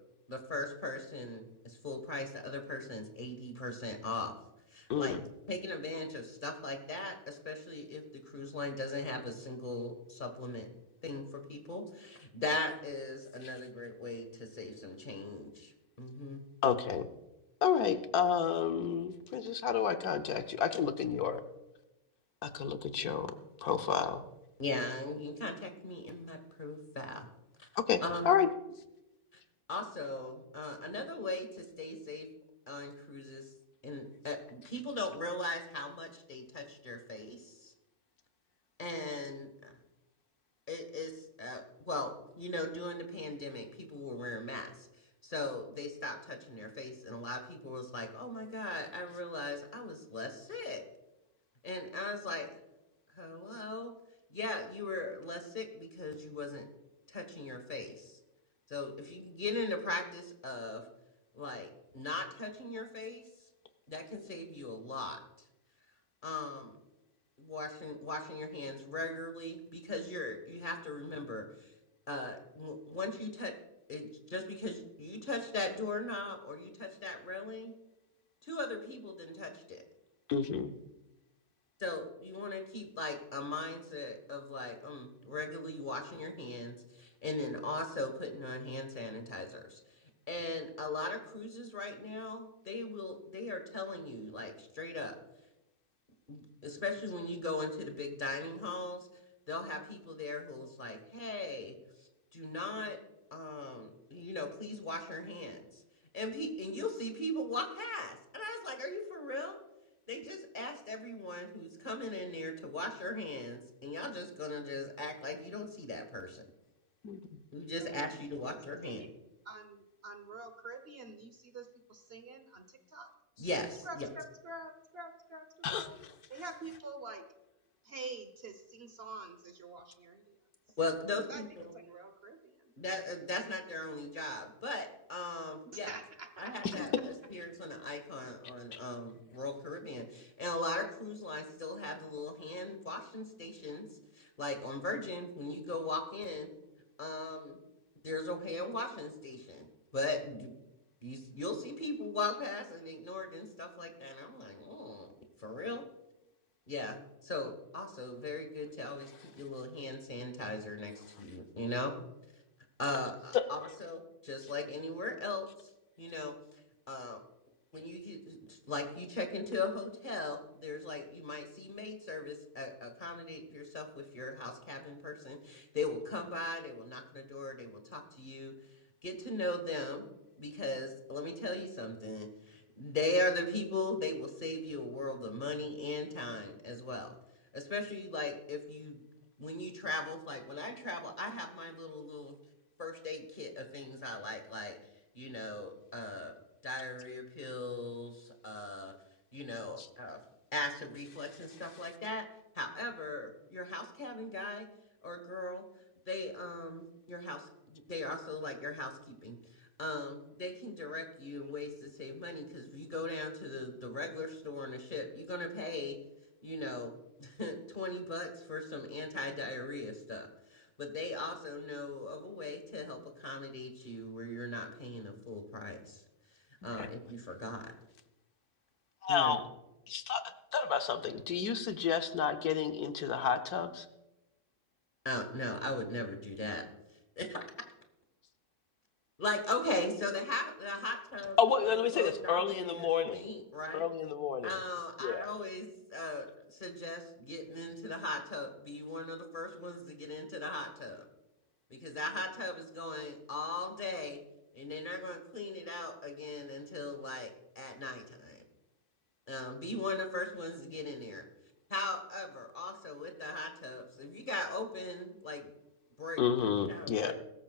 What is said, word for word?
the first person is full price, the other person is eighty percent off. Mm. Like, taking advantage of stuff like that, especially if the cruise line doesn't have a single supplement thing for people, that is another great way to save some change. Mm-hmm. Okay. All right. Um, Princess, how do I contact you? I can look in your, I can look at your profile. Yeah, you can contact me in my profile. Okay. Um, All right. Also, uh, another way to stay safe on cruises, and uh, people don't realize how much they touch their face. And it is, uh, well, you know, during the pandemic, people were wearing masks. So they stopped touching their face. And a lot of people was like, oh my God, I realized I was less sick. And I was like, hello? Yeah, you were less sick because you wasn't touching your face. So if you can get in the practice of like not touching your face, that can save you a lot. Um, washing washing your hands regularly, because you're you have to remember, uh, w- once you touch it, just because you touch that doorknob or you touch that railing, two other people didn't touch it. Mm-hmm. So you want to keep like a mindset of like um regularly washing your hands, and then also putting on hand sanitizers. And a lot of cruises right now, they will they are telling you like straight up, especially when you go into the big dining halls, they'll have people there who's like, hey, do not um you know please wash your hands. And pe- and you'll see people walk past, and I was like, are you for real? They just asked everyone who's coming in there to wash your hands, and y'all just gonna just act like you don't see that person who just asked you to wash your hand. On on Royal Caribbean, you see those people singing on TikTok? Yes. Scrub, yes. Scrub, scrub, scrub, scrub, scrub. They have people like paid to sing songs as you're washing your hands. Well, those I think it's like Royal Caribbean. That that's not their only job, but um, yeah, I had that experience on the Icon on um, Royal Caribbean, and a lot of cruise lines still have the little hand washing stations. Like on Virgin, when you go walk in, um, there's a hand washing station, but you you'll see people walk past and ignore it and stuff like that. And I'm like, oh, for real? Yeah. So also very good to always keep your little hand sanitizer next to you. You know. Uh, also, just like anywhere else, you know, uh, when you get, like you check into a hotel, there's like you might see maid service uh, accommodate yourself with your house cabin person. They will come by, they will knock on the door, they will talk to you, get to know them, because let me tell you something, they are the people, they will save you a world of money and time as well. Especially like if you, when you travel, like when I travel, I have my little, little first aid kit of things I like, like, you know, uh, diarrhea pills, uh, you know, uh, acid reflux and stuff like that. However, your house cabin guy or girl, they, um, your house, they also like your housekeeping. Um, they can direct you in ways to save money, because if you go down to the, the regular store on the ship, you're going to pay, you know, twenty bucks for some anti-diarrhea stuff. But they also know of a way to help accommodate you where you're not paying the full price, uh, if you forgot. Now, thought, thought about something. Do you suggest not getting into the hot tubs? Oh, no, I would never do that. Like, okay, so the hot, the hot tub. Oh, wait, let me say this. Early in the morning. Right? Early in the morning. Uh, yeah. I always uh, suggest getting into the hot tub. Be one of the first ones to get into the hot tub. Because that hot tub is going all day, and they're not going to clean it out again until, like, at nighttime. Um, be one of the first ones to get in there. However, also with the hot tubs, if you got open, like, break, mm-hmm. yeah.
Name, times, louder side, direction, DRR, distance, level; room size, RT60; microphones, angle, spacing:
voice 1, 0.3-4.3 4.7-5.2 5.5-10.7 11.0-15.7 16.0-16.4 24.6-27.3 27.6-27.7 28.0-28.4 29.3-29.4 29.7-32.3 32.7-33.5 33.8-37.7 38.8-39.8 40.7-44.9 45.2-50.8 51.6-52.6 53.1-53.9 54.3-56.7 57.1-58.2 58.7-60.9 61.3-63.2 63.9-65.2 66.2-66.8 67.4-71.7 72.1-73.5 73.9-77.7 78.4-79.8 81.8-90.0 90.3-95.2 96.3-99.1 99.5-103.0 103.3-105.8 106.1-109.6 110.1-116.4 117.5-119.1 123.4-124.1 130.8-131.7 132.8-135.9 136.4-143.9 144.1-146.5 147.0-147.6 148.0-150.5 151.0-155.1 155.4-155.8 156.7-161.9 162.8-165.7 166.0-166.3 166.9-167.2 167.7-178.5 179.0-180.1 180.4-187.2 187.5-189.0 189.4-192.3 192.8-194.8 195.1-196.3 196.6-198.9 199.3-200.2 200.5-202.2 202.6-204.7 205.0-205.6 206.1-216.0 216.4-216.9 217.2-226.0 226.6-227.7 229.1-229.4 235.1-236.6 237.2-237.4 239.2-241.4 241.6-243.9 244.4-251.0 251.7-254.2 254.5-258.4 259.3-261.2 261.7-265.5 266.0-267.1, left 2 dB, 35° left, 6 dB, 1.6 m, -39 dB
voice 2, 16.6-17.1 17.6-21.4 22.4-23.4 23.6-24.2 27.8-28.5 80.3-80.7 117.0-117.2 125.6-126.1 136.6-136.9 138.7-138.8 199.8-199.9 226.8-226.9 229.0-229.4 229.9-233.9 241.4-243.3 243.7-244.5 245.0-245.3 266.2-267.1, left 8 dB, 85° left, 8 dB, 1.3 m, -31 dB
voice 3, 118.5-123.1 123.8-126.0 126.3-127.2 127.8-130.3 131.1-131.4 131.7-132.7 135.7-136.8, right 3 dB, 45° right, 8 dB, 1.1 m, -47 dB
21.5 x 13.0 x 2.4 m, 0.93 s
omnidirectional pair, 1.6 m